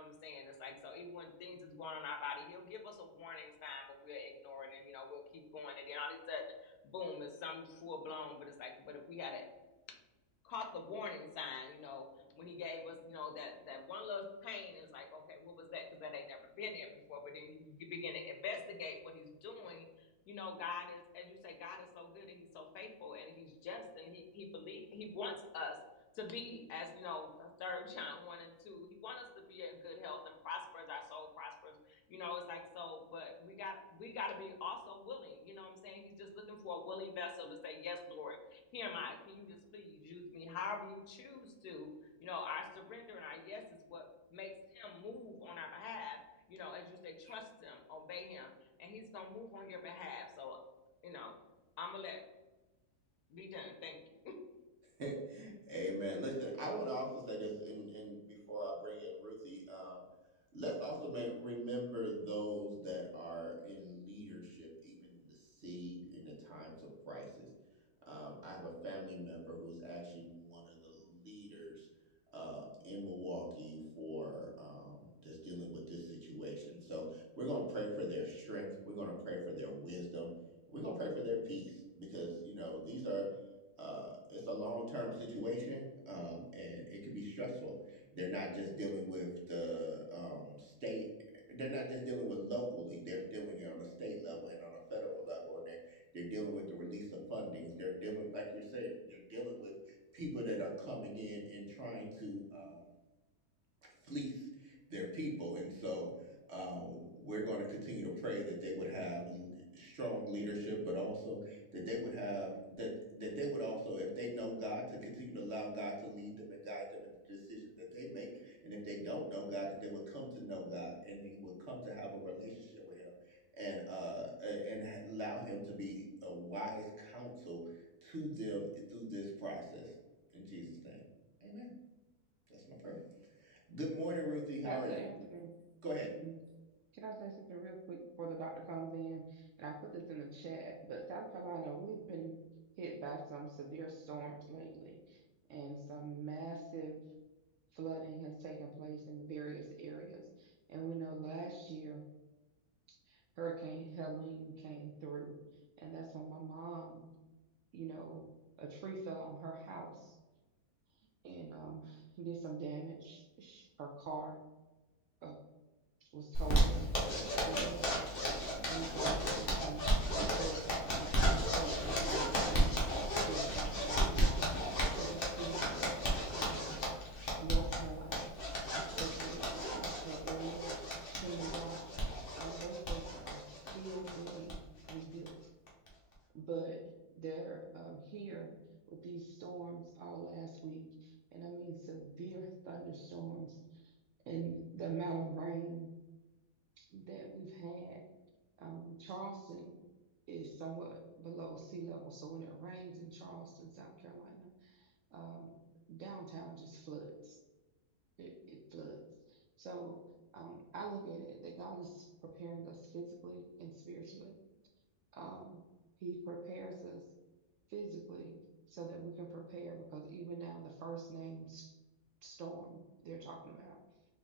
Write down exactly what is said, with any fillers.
I'm saying? It's like, so even when things is going on in our body, he'll give us a warning sign, but we'll ignore it, and you know, we'll keep going, and then all of a sudden, boom, it's some full blown. But it's like, but if we had a caught the warning sign, you know, when he gave us, you know, that, that one little pain, is like, okay, what was that? Because that ain't never been there before. But then you begin to investigate what he's doing. You know, God is, as you say, God is so good and he's so faithful and he's just, and he, he believes, he wants us to be, as you know, Third John one and two, he wants us to be in good health and prosper as our soul prospers. You know, it's like, so, but we got, we got to be also willing, you know what I'm saying? He's just looking for a willing vessel to say, yes, Lord, here am I. Can you just please use me however you choose to? You know, our surrender and our yes is what makes him move on our behalf. You know, as you say, trust him, obey him, and he's going to move on your behalf. So, you know, I'm going to let it be done. Thank you. Amen. Listen, I want to also say this, and, and before I bring in Ruthie, uh, let's also make, remember those that are in leadership, even in the city, in the times of crisis. Um, I have a family member who's actually one of the leaders uh, in Milwaukee for um, just dealing with this situation. So we're going to pray for their strength. We're going to pray for their wisdom. We're going to pray for their peace, because, you know, these are Uh, it's a long-term situation, um, and it can be stressful. They're not just dealing with the um, state. They're not just dealing with locally. They're dealing on a state level and on a federal level, and they're, they're dealing with the release of fundings. They're dealing, like you're saying, they're dealing with people that are coming in and trying to um, fleece their people. And so um, we're going to continue to pray that they would have strong leadership, but also that they would have that that they would also, if they know God, to continue to allow God to lead them and guide them in the decisions that they make. And if they don't know God, that they would come to know God and they would come to have a relationship with him, and uh and allow him to be a wise counsel to them through this process. In Jesus' name, amen. That's my prayer. Good morning, Ruthie. How are you? Go ahead. Can I say something real quick before the doctor comes in? And I put this in the chat, but South Carolina, we've been hit by some severe storms lately, and some massive flooding has taken place in various areas. And we know last year, Hurricane Helene came through, and that's when my mom, you know, a tree fell on her house and um, did some damage. Her car uh, was totaled. But they're um, here with these storms all last week, and I mean severe thunderstorms, and the amount of rain that we've had. Um, Charleston is somewhat below sea level, so when it rains in Charleston, South Carolina, um, downtown just floods. It, it floods. So um, I look at it that God is preparing us physically and spiritually. Um, he prepares us physically so that we can prepare, because even now the first named storm they're talking about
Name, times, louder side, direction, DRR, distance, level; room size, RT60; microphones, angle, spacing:
voice 1, 0.0-9.5 10.4-12.1 12.3-25.8 26.1-41.9 42.2-46.2 46.5-48.5 48.8-50.6 51.0-51.4 51.8-52.2 53.3-54.0 54.2-54.4, left 4 dB, 90° left, 5 dB, 1.2 m, -46 dB
voice 2, 55.0-60.0 60.5-67.5 68.1-71.9 72.3-80.3 80.7-83.3 83.8-91.1 91.5-102.9 104.0-129.9 130.3-131.0 131.4-131.7 132.5-133.0 133.4-135.0 135.8-136.1, equal, 50° right, -1 dB, 1.1 m, -42 dB
voice 3, 134.6-135.5 136.2-136.4 136.9-142.4 142.8-145.2 145.5-147.0 147.7-152.0 152.9-155.4 155.8-157.0 157.7-158.2 158.6-160.2 161.2-164.4 165.2-165.4 166.0-166.9 167.4-167.9 168.7-172.9 173.3-174.5 174.9-175.7 176.3-176.8 177.4-178.3 178.7-180.8 181.1-181.9 182.4-184.6 184.9-185.5 186.3-188.5 188.9-193.9 194.3-195.9 196.8-198.1 198.6-199.8 200.3-205.6 205.9-207.4 208.2-210.0 210.3-214.4 215.1-215.6 216.0-217.1 217.7-218.4 218.7-221.8 222.2-223.8, right 4 dB, 70° right, 3 dB, 0.8 m, -45 dB
Zipper (clothing), 166.3-184.5 184.8-184.9 185.3-185.4 185.7-186.1, equal, 45° left, 1.0 m, -35 dB
4.1 x 3.0 x 3.5 m, 1.1 s
omnidirectional pair, 1.6 m